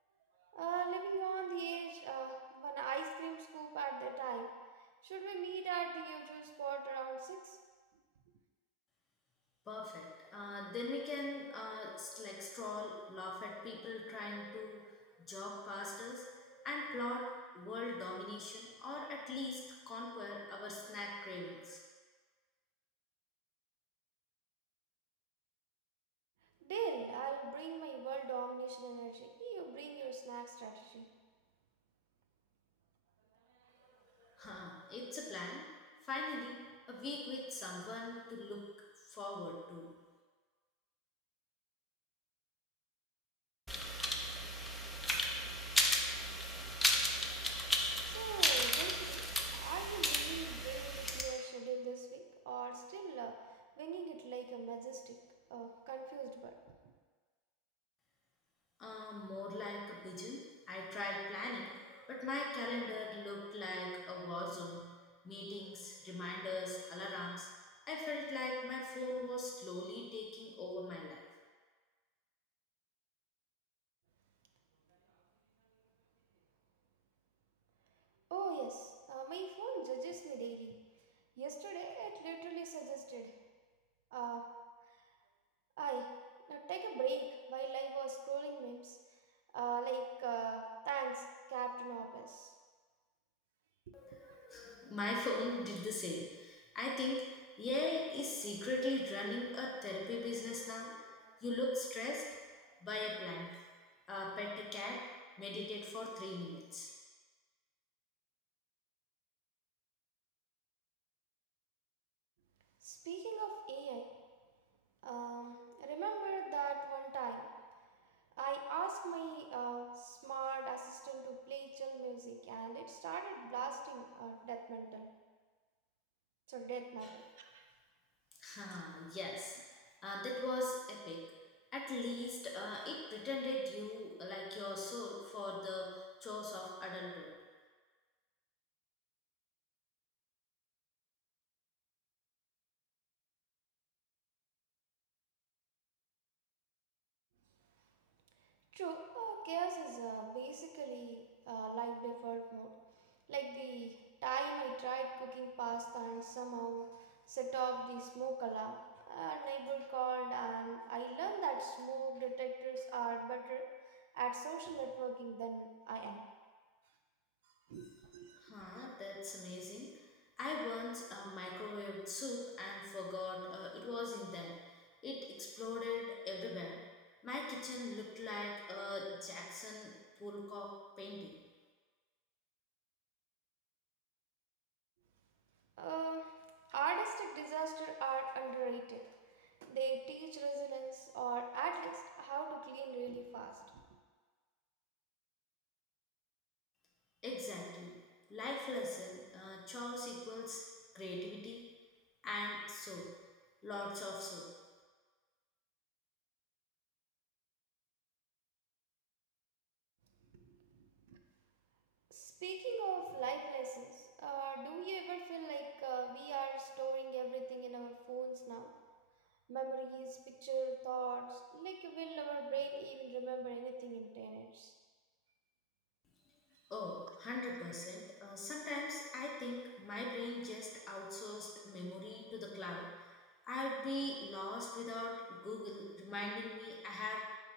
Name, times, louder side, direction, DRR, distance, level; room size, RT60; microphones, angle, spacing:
voice 1, 0.5-4.5 5.0-7.6 26.6-31.0 48.1-49.2 49.5-53.3 53.8-55.2 55.5-56.5 78.3-80.8 81.4-83.3 84.1-84.4 85.8-86.1 86.5-89.0 89.5-92.5 93.9-94.0 112.8-114.1 115.0-117.5 118.4-125.1 126.5-127.7 128.8-128.9 148.7-152.7 153.3-158.8 159.1-166.3 167.7-168.5 168.8-168.9 185.8-186.3 186.7-189.0 189.4-193.8 210.4-211.2 212.1-218.7 219.5-224.7, right 6 dB, 85° right, 6 dB, 0.4 m, -41 dB
voice 2, 9.7-17.3 17.5-19.6 19.9-21.8 33.7-38.6 39.0-39.9 58.8-67.5 67.9-71.2 93.9-97.3 97.6-102.4 102.8-103.6 104.1-105.0 105.4-106.9 127.0-127.1 128.4-131.3 131.7-137.3 167.8-167.9 168.4-170.1 170.4-176.8 177.2-179.9 180.2-180.7 181.0-181.4 197.2-198.0 198.3-200.6 200.9-201.6 202.2-203.1 203.6-204.5 226.7-233.1 233.4-237.2, left 2 dB, 25° left, -2 dB, 0.7 m, -42 dB
sound 1, 43.7-51.2, equal, 5° left, 0.3 m, -35 dB
4.2 x 3.0 x 2.7 m, 1.4 s
supercardioid pair, 145°, 0 cm